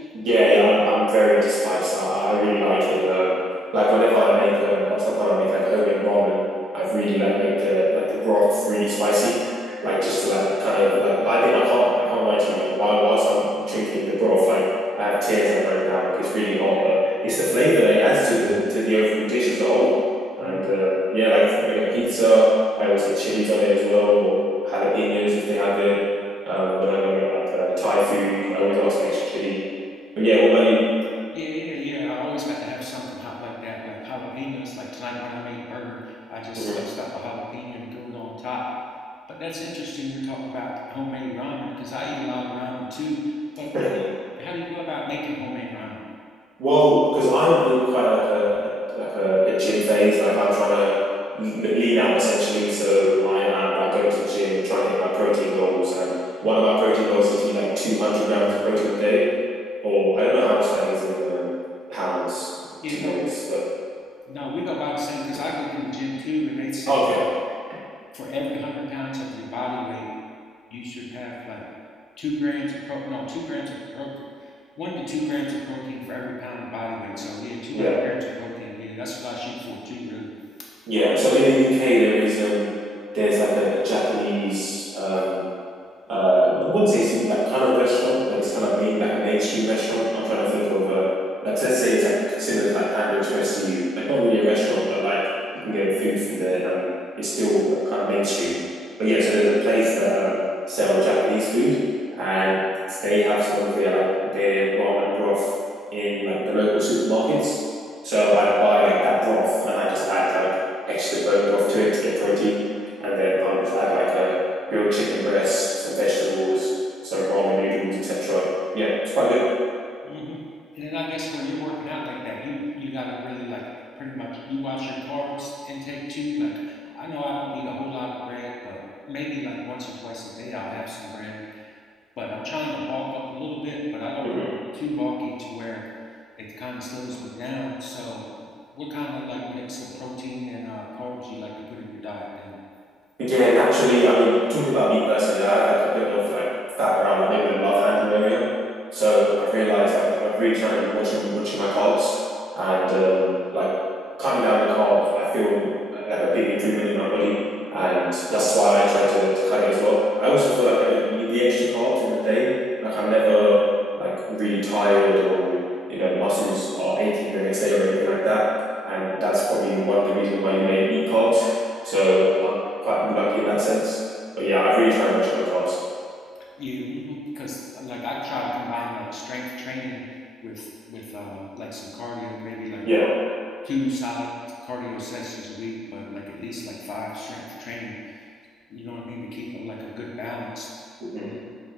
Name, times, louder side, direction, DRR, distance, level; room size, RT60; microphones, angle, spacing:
voice 1, 0.1-3.4 3.7-6.4 6.7-9.3 9.6-14.6 14.9-19.9 20.4-22.5 22.8-26.0 26.5-29.6 30.2-30.8 36.6-36.8 43.7-43.8 46.6-50.9 51.3-56.1 56.4-59.2 59.8-61.5 61.9-62.5 63.0-63.2 63.5-63.6 66.9-67.2 77.7-78.0 80.9-82.7 83.1-85.4 86.1-91.0 91.4-95.2 95.6-96.9 97.2-98.6 99.0-100.4 100.7-101.7 102.2-102.6 103.0-104.0 104.3-105.4 105.9-107.6 108.0-110.5 110.9-112.6 113.0-114.3 114.7-116.7 117.0-118.4 118.7-119.4 134.2-134.5 143.2-146.4 146.8-148.4 148.9-152.1 152.6-153.7 154.2-155.7 155.9-157.3 157.7-162.5 162.8-163.6 164.0-165.6 165.9-168.4 168.9-171.5 171.8-172.6 172.8-174.0 174.4-175.8 182.8-183.1 191.1-191.3, equal, 70° right, -9 dB, 0.8 m, -20 dB
voice 2, 31.3-38.7 39.3-44.1 44.4-46.0 62.8-63.2 64.3-67.2 68.1-70.1 70.7-71.7 72.2-74.5 74.8-80.3 120.0-120.4 120.7-123.7 124.0-131.7 132.2-135.9 136.4-142.6 176.6-182.9 183.6-184.3 184.6-188.3 188.7-190.7 191.1-191.4, left 1 dB, 55° left, -2 dB, 0.5 m, -32 dB
3.7 x 2.2 x 2.7 m, 2.2 s
cardioid pair, 150°, 0 cm